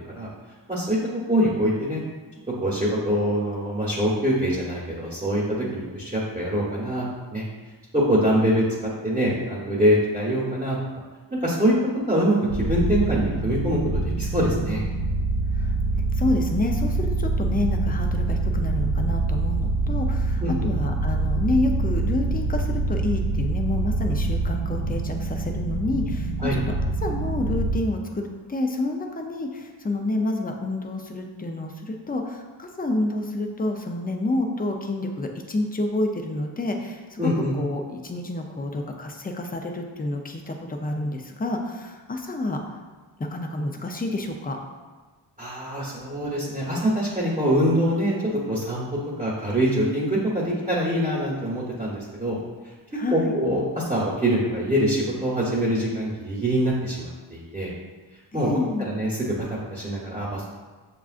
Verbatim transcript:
から、ま、そういったところにおいてね、ちょっとこう仕事の、ま、小休憩じゃないけど、そういった時にプッシュアップやろうかなとかね、ちょっとこうダンベル使ってね、あの、腕鍛えようかなとか、なんかそういったことはうまく気分転換に組み込むことできそうですね。そうですね。そうするとちょっとね、なんかハードルが低くなるのかなと思うのと、あとうんうん。はあのね、よくルーティン化するといいっていうね、もうまさに習慣化を定着させるのに、まあ、はい。ちょっと朝のルーティンを作って、その中にそのね、まずは運動をするっていうのをすると、朝運動すると、そのね、脳と筋力がいちにち覚えてるので、すごくうんうん。こういちにちの行動が活性化されるっていうのを聞いたことがあるんですが、朝はなかなか難しいでしょうか？ああ、そうですね。朝確かにこう運動ね、ちょっとこう散歩とか軽いジョギングとかできたらいいななんて思ってたんですけど、結構はい。こう朝起きるのが家で仕事を始める時間ギリギリになってしまっていて、もう起きたええらね、すぐバタバタしながら、あ、ま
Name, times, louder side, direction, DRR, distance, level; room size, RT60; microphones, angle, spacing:
voice 1, 1.3-2.0 2.6-7.4 7.9-8.6 9.0-10.8 11.3-11.7 12.1-13.8 14.2-14.8 20.4-20.7 26.4-26.6 37.2-37.5 45.4-48.2 48.5-48.9 49.2-52.4 53.1-57.7 58.3-60.5, equal, 15° right, -8 dB, 1.1 m, -24 dB
sound 1, 12.5-27.8, right 2 dB, 85° left, 1.0 m, -25 dB
voice 2, 15.5-26.7 27.0-42.6 43.2-44.6 52.9-53.4 58.3-58.9, left 2 dB, 20° left, 3 dB, 0.5 m, -29 dB
6.7 x 2.4 x 2.4 m, 1.4 s
wide cardioid pair, 45°, 47 cm